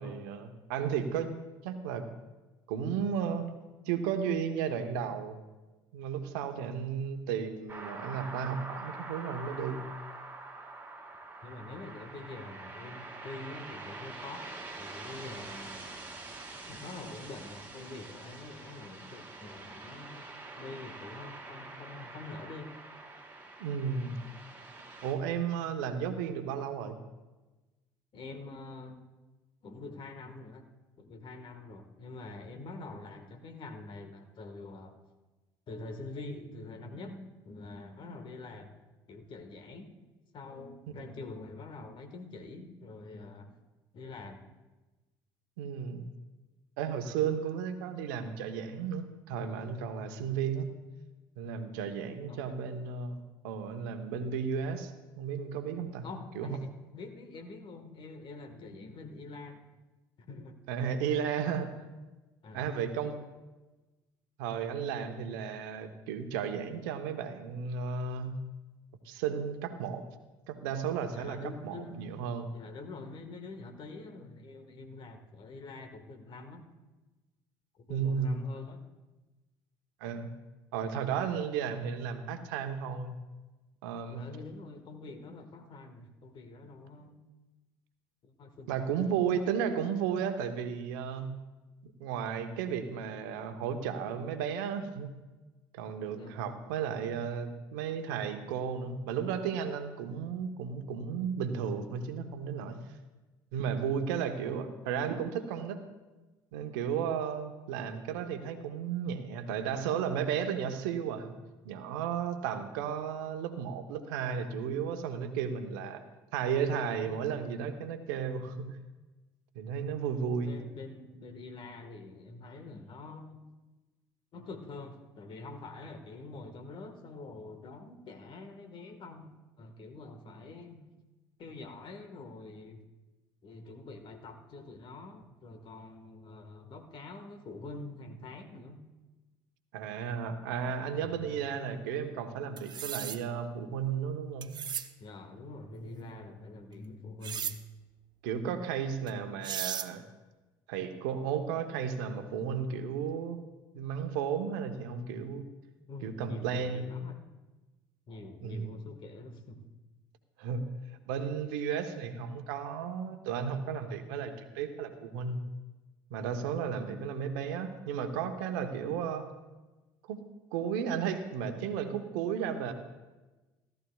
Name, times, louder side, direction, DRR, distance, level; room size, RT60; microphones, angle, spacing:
voice 1, 0.0-1.4 1.6-2.1 2.7-3.5 3.9-5.4 5.9-9.9 23.6-24.2 25.0-27.0 45.6-46.1 46.8-50.7 51.4-53.2 53.4-54.9 55.2-56.1 56.3-56.6 60.7-61.8 62.5-63.3 64.4-68.4 69.0-70.1 70.5-72.5 77.9-78.4 80.0-80.3 80.7-83.2 83.8-84.2 88.7-91.4 91.8-95.1 95.7-102.8 103.5-105.8 106.5-111.3 111.6-116.0 116.3-118.8 119.5-120.6 139.7-144.5 148.2-150.0 150.7-153.4 153.7-155.5 156.0-156.9 158.4-158.8 160.4-160.7 161.1-165.4 166.1-169.3 170.1-170.2 170.5-172.7, right 7 dB, 75° right, 7 dB, 1.0 m, -34 dB
sound 1, 7.7-25.1, right 2 dB, 20° right, 3.7 m, -45 dB
voice 2, 11.4-14.5 14.8-15.9 16.7-22.7 28.1-29.0 29.6-30.7 31.0-35.0 35.7-38.7 39.1-39.9 40.3-43.5 43.9-44.4 52.3-52.6 56.0-59.6 60.2-60.6 62.4-63.1 71.1-72.2 72.5-76.7 77.8-78.8 84.1-87.2 88.2-89.1 96.1-96.5 120.4-123.5 124.3-129.3 129.6-130.9 131.4-132.8 133.4-138.8 140.6-141.4 145.0-147.6 155.9-157.2 158.1-159.7, left 3 dB, 45° left, 6 dB, 1.6 m, -46 dB
sound 2, 142.6-143.2 144.4-144.9 147.2-147.6 149.1-149.2 149.4-149.9, right 8 dB, 40° right, 0.6 m, -35 dB
17.0 x 13.0 x 2.4 m, 1.1 s
hypercardioid pair, 60°, 11 cm